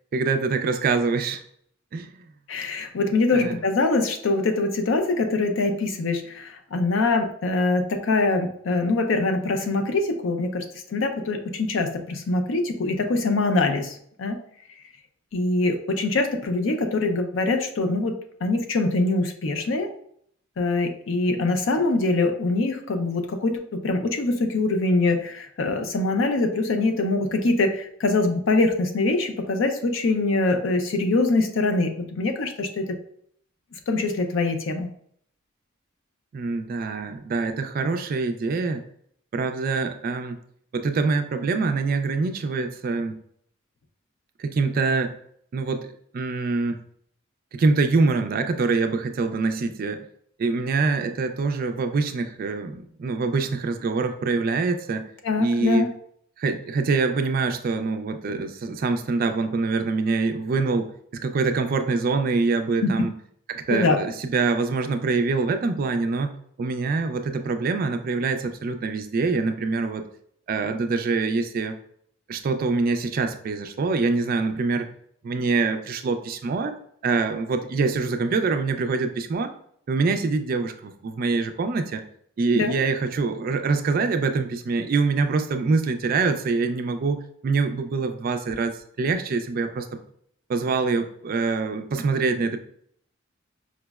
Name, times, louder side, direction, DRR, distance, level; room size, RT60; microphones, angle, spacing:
voice 1, 0.1-1.4 1.9-2.1 3.3-3.6 36.3-38.8 39.3-40.4 40.7-43.2 44.4-45.1 45.5-46.8 47.5-50.0 50.4-55.1 55.4-55.9 56.4-63.1 63.5-70.0 70.5-71.8 72.3-74.9 75.2-76.8 77.0-79.5 79.9-82.0 82.4-89.9 90.5-92.6, right 4 dB, 45° right, 8 dB, 0.3 m, -25 dB
voice 2, 2.5-10.6 10.9-14.4 15.3-19.9 20.6-32.9 33.9-34.9 55.2-55.9 62.8-63.1 63.7-64.0 82.5-82.7, left 3 dB, 70° left, 6 dB, 0.4 m, -23 dB
4.9 x 2.0 x 2.3 m, 0.65 s
head